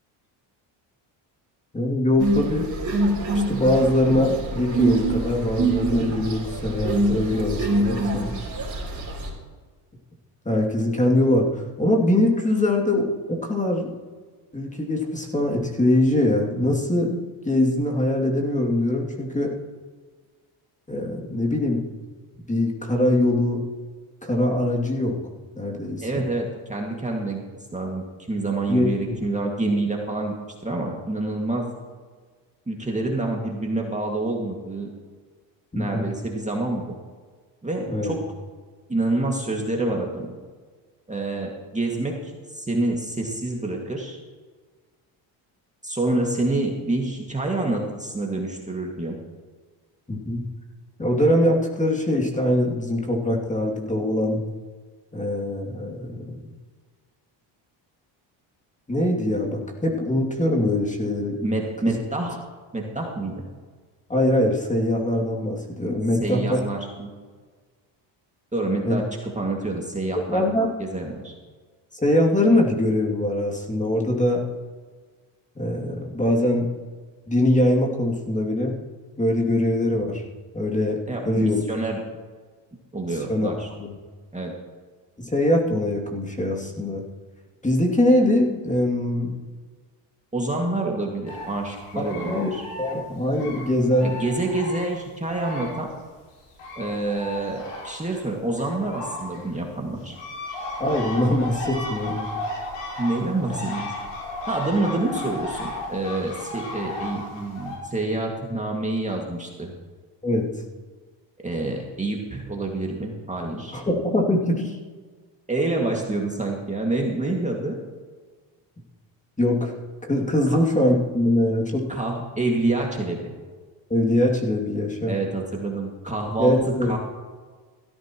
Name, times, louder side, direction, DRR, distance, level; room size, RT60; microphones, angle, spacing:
voice 1, 1.7-2.7 3.3-8.3 10.4-13.9 14.5-17.2 17.4-19.5 20.9-21.8 22.5-23.6 24.2-25.2 25.6-26.3 28.7-28.9 35.7-36.1 37.9-38.1 50.1-50.4 51.0-54.4 55.1-56.4 58.9-61.4 61.8-62.0 64.1-66.6 68.8-69.0 70.3-70.7 71.9-74.4 75.6-76.7 77.3-78.8 79.2-80.2 80.5-81.0 81.3-81.6 83.3-83.5 83.8-83.9 85.2-87.0 87.6-89.3 92.0-92.5 92.8-94.1 100.8-102.2 110.2-110.5 113.7-114.8 119.4-119.7 120.0-121.9 123.9-125.1 126.4-126.9, left 1 dB, 15° left, -1 dB, 2.7 m, -22 dB
sound 1, 2.2-9.3, right 2 dB, 35° right, 3.7 m, -25 dB
voice 2, 26.0-27.4 27.7-30.3 30.6-31.7 32.7-34.9 35.8-36.9 37.6-38.2 38.9-40.3 41.1-44.2 45.8-49.2 61.4-62.4 62.7-63.4 66.2-67.1 68.5-70.4 70.8-71.3 81.1-82.0 82.9-83.7 84.3-84.5 90.3-92.7 94.0-95.9 96.8-100.2 102.4-102.5 103.0-103.9 104.5-109.7 111.4-113.8 115.5-117.8 120.5-120.6 121.9-123.3 125.1-127.0, right 2 dB, 15° right, -1 dB, 2.1 m, -27 dB
sound 2, 91.3-96.0 96.3-107.8, left 2 dB, 80° left, 4.6 m, -35 dB
16.0 x 14.0 x 3.1 m, 1.4 s
supercardioid pair, 85°, 50 cm